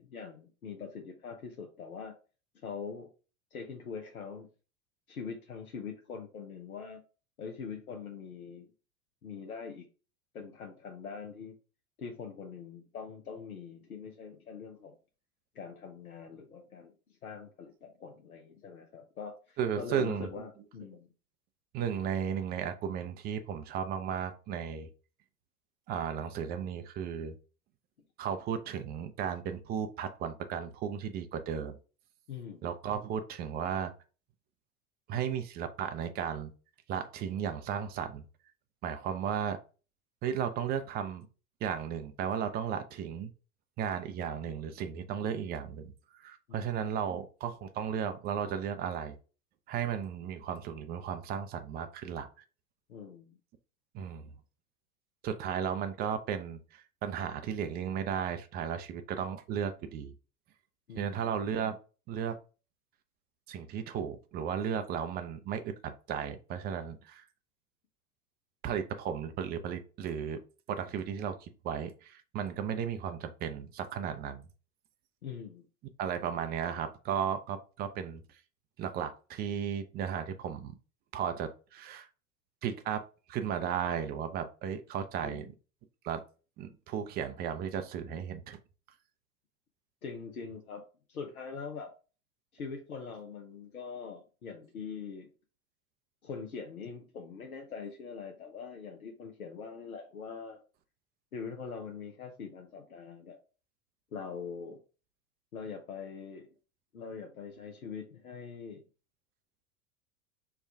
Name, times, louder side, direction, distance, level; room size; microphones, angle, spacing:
voice 1, 0.0-2.2 2.5-3.1 3.5-4.5 5.1-7.0 7.4-8.7 9.2-9.9 10.3-11.6 12.0-15.0 15.5-16.9 17.2-21.1 32.3-32.7 46.5-46.7 52.9-53.4 60.9-61.3 75.2-75.7 85.2-85.5 90.0-90.8 91.1-91.9 92.5-95.3 96.2-100.6 101.3-103.4 104.1-104.8 105.5-106.5 106.9-108.8, left 5 dB, 85° left, 0.7 m, -43 dB
voice 2, 19.6-20.3 21.7-24.9 25.9-27.4 28.2-31.8 32.6-33.9 35.1-36.5 36.9-38.2 38.8-39.6 40.2-41.3 41.6-43.3 43.8-49.2 49.7-52.3 53.9-54.3 55.2-60.1 60.9-61.8 62.1-62.4 63.5-67.2 68.6-70.4 70.7-74.5 76.0-78.2 78.8-80.7 81.1-82.1 82.6-85.5 86.0-86.2 86.6-88.6, right 8 dB, 25° right, 0.4 m, -35 dB
4.6 x 2.3 x 3.4 m
figure-of-eight pair, 85°, 42 cm